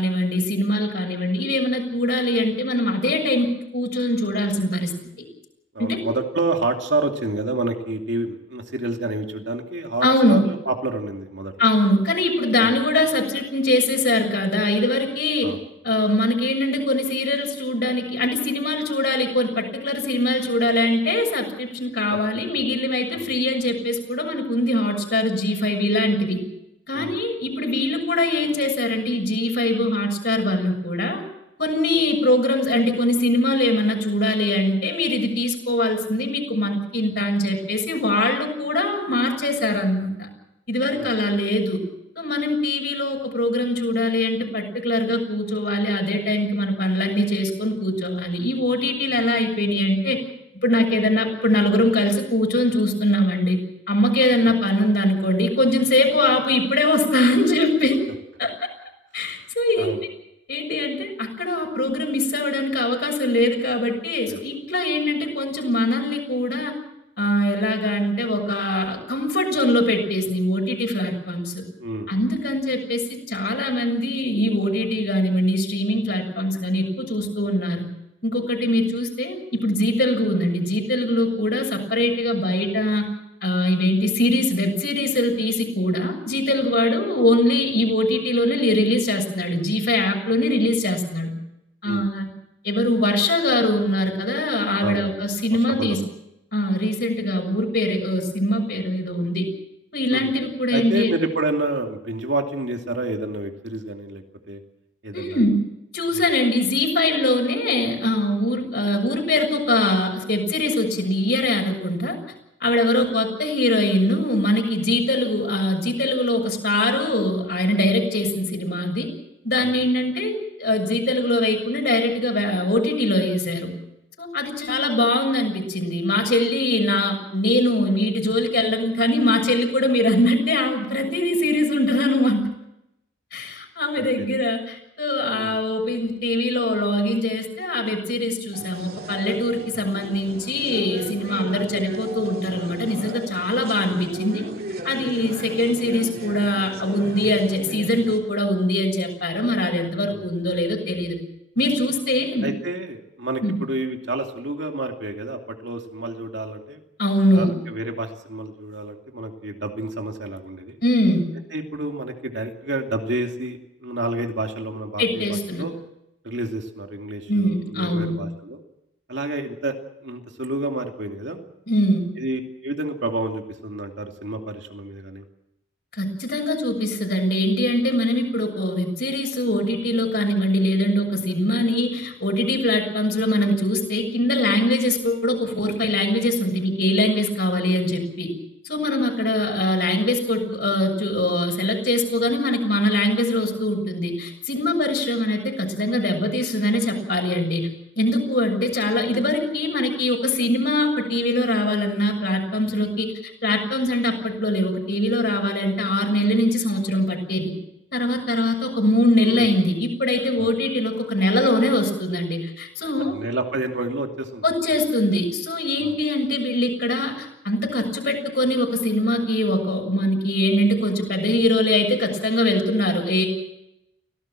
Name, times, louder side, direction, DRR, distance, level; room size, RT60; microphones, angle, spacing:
voice 1, 0.0-4.9 5.8-6.0 10.0-10.4 11.6-15.5 15.8-26.4 26.9-31.2 31.6-40.3 40.7-41.8 42.2-50.2 50.6-53.6 53.9-58.0 58.4-58.5 59.1-59.9 60.5-66.7 67.2-71.6 72.1-77.9 78.2-83.1 83.4-91.3 91.8-92.3 92.6-96.0 96.5-99.5 99.9-101.2 105.1-105.6 105.9-112.2 112.6-119.1 119.4-123.7 124.2-132.4 133.3-144.4 144.8-151.2 151.6-152.5 153.4-153.6 157.0-157.5 160.8-161.2 165.0-165.6 167.3-168.2 171.7-172.1 175.9-188.3 188.6-197.7 198.0-207.5 207.9-213.2 214.4-223.3, left 1 dB, 55° left, 3 dB, 6.9 m, -22 dB
voice 2, 5.7-11.5 12.6-12.7 15.4-15.6 22.1-22.2 22.5-22.7 23.1-23.3 26.9-27.2 40.9-41.1 54.4-54.5 59.8-60.0 64.2-64.4 71.8-72.3 91.8-92.1 94.8-95.2 95.5-96.1 100.1-100.3 100.7-104.6 105.0-105.4 106.1-106.2 117.8-117.9 119.6-119.7 133.9-134.3 135.3-135.6 150.0-150.2 152.4-156.8 157.3-160.8 161.5-165.7 166.2-168.6 169.1-169.8 170.0-171.4 172.2-175.2 209.2-209.5 210.4-210.5 213.0-214.4 215.8-216.0, right 2 dB, 70° right, 4 dB, 2.7 m, -29 dB
sound 1, 138.5-148.2, right 1 dB, 50° right, 2.6 m, -35 dB
25.0 x 18.0 x 7.6 m, 0.85 s
head